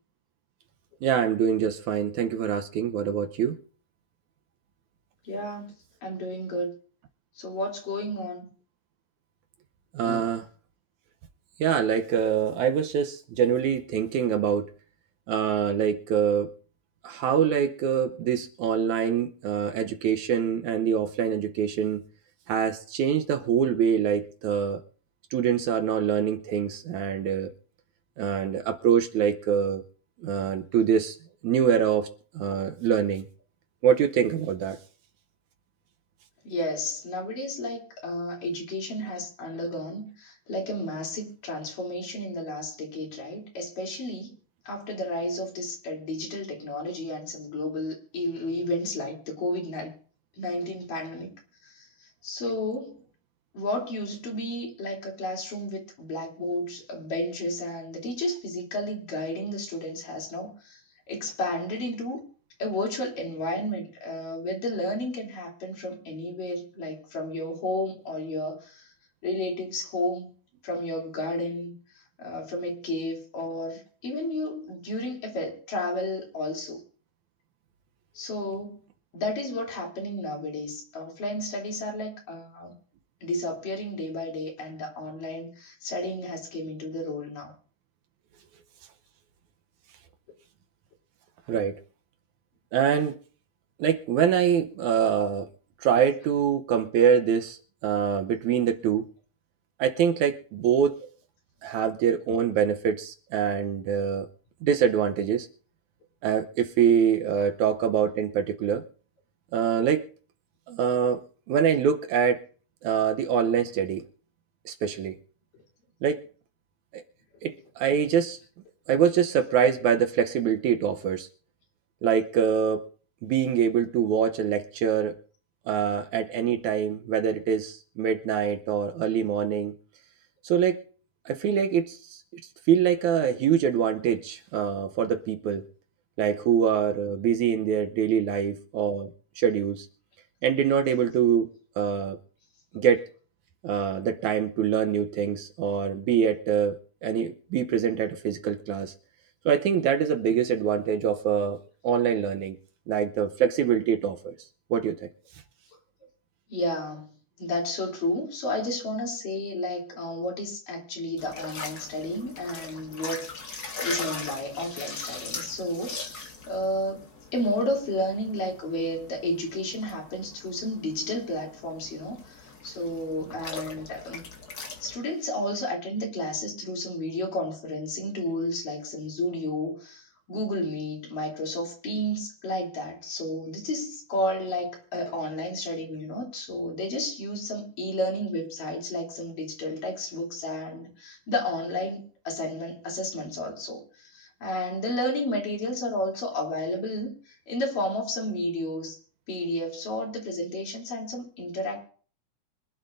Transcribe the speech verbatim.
Yeah, I'm doing just fine. Thank you for asking. What about you? Yeah, I'm doing good. So what's going on? Uh, yeah, like uh, I was just generally thinking about uh, like uh, how like uh, this online uh, education and the offline education has changed the whole way like the students are now learning things and uh, and approached like uh, uh, to this new era of uh, learning. What do you think about that? Yes, nowadays, like uh, education has undergone like a massive transformation in the last decade, right? Especially after the rise of this uh, digital technology and some global e- events like the COVID nineteen pandemic. So, what used to be like a classroom with blackboards, uh, benches, and the teachers physically guiding the students has now expanded into a virtual environment uh, where the learning can happen from anywhere, like from your home or your relatives' home, from your garden, uh, from a cave, or even you during a fe- travel also. So that is what happening nowadays. Offline studies are like uh, disappearing day by day, and the online studying has came into the role now. Right. And like when I uh, try to compare this uh, between the two, I think like both have their own benefits and uh, disadvantages. Uh, if we uh, talk about in particular, uh, like uh, when I look at uh, the online study, especially like it, I just I was just surprised by the flexibility it offers, like uh, being able to watch a lecture uh, at any time, whether it is midnight or early morning. So like I feel like it's it's feel like a huge advantage uh, for the people like who are uh, busy in their daily life or schedules and did not able to uh, get uh, the time to learn new things or be at uh, any be present at a physical class. So I think that is the biggest advantage of uh, online learning, like the flexibility it offers. What do you think? Yeah, that's so true. So I just want to say, like, uh, what is actually the online studying and what is meant by offline studying. So, uh, a mode of learning, like, where the education happens through some digital platforms, you know. So, and um, students also attend the classes through some video conferencing tools like some Zudio, Google Meet, Microsoft Teams, like that. So this is called like uh, online studying, you know. So they just use some e-learning websites like some digital textbooks and the online assignment assessments also. And the learning materials are also available in the form of some videos, P D Fs, or the presentations and some interactive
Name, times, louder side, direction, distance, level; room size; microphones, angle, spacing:
voice 1, 1.0-3.6 9.9-10.5 11.6-14.7 15.3-16.5 17.0-22.0 22.5-24.8 25.3-27.5 28.2-29.8 30.2-31.2 31.4-32.1 32.3-33.2 33.8-34.8 91.5-91.8 92.7-93.1 93.8-95.5 95.8-99.1 99.8-101.0 101.6-104.3 104.6-105.5 106.2-108.8 109.5-110.0 110.7-112.5 112.8-114.1 114.7-115.2 116.0-116.2 116.9-117.0 117.4-118.4 118.9-121.3 122.0-122.9 123.2-125.1 125.7-129.8 130.4-130.8 131.3-132.4 132.7-135.6 136.2-139.9 140.4-141.5 141.8-142.2 142.7-143.0 143.6-148.9 149.5-151.6 151.8-152.6 152.9-154.4 154.7-155.0, right 8 dB, 75° right, 2.1 m, -24 dB
voice 2, 5.2-5.7 6.0-6.7 7.4-8.5 10.0-10.2 36.4-44.4 44.7-49.9 50.4-51.3 51.6-53.0 53.5-60.8 61.1-62.2 62.6-68.9 69.2-70.3 70.6-71.7 72.2-76.8 78.1-78.8 79.1-82.7 83.2-87.5 142.7-142.9 156.5-157.1 157.4-174.2 174.8-197.2 197.5-199.0 199.3-201.8, left 1 dB, 80° left, 4.9 m, -32 dB
sound 1, 161.2-175.0, left 4 dB, 45° left, 1.4 m, -40 dB
25.0 x 11.5 x 2.6 m
omnidirectional pair, 3.8 m